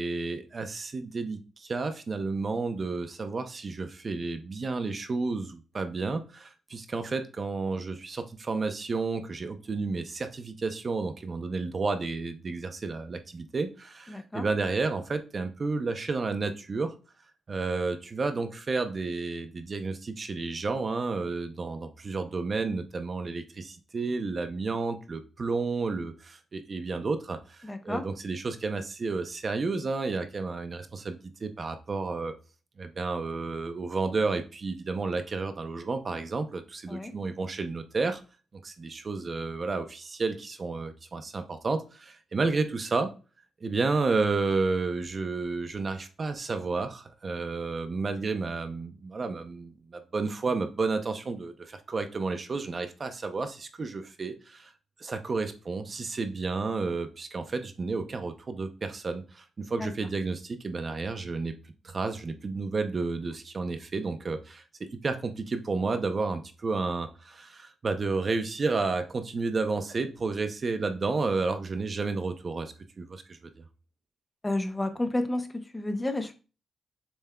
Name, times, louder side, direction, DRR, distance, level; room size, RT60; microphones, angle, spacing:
voice 1, 0.0-17.0 17.5-32.4 32.8-38.2 38.6-43.2 43.6-54.7 55.0-61.6 61.8-73.4, right 3 dB, 40° right, 8 dB, 0.5 m, -31 dB
voice 2, 14.1-14.5 27.6-28.0 36.9-37.1 59.8-59.9 74.4-76.3, left 1 dB, 15° left, 7 dB, 0.6 m, -31 dB
7.0 x 3.4 x 2.2 m, 0.34 s
cardioid pair, 115°, 0 cm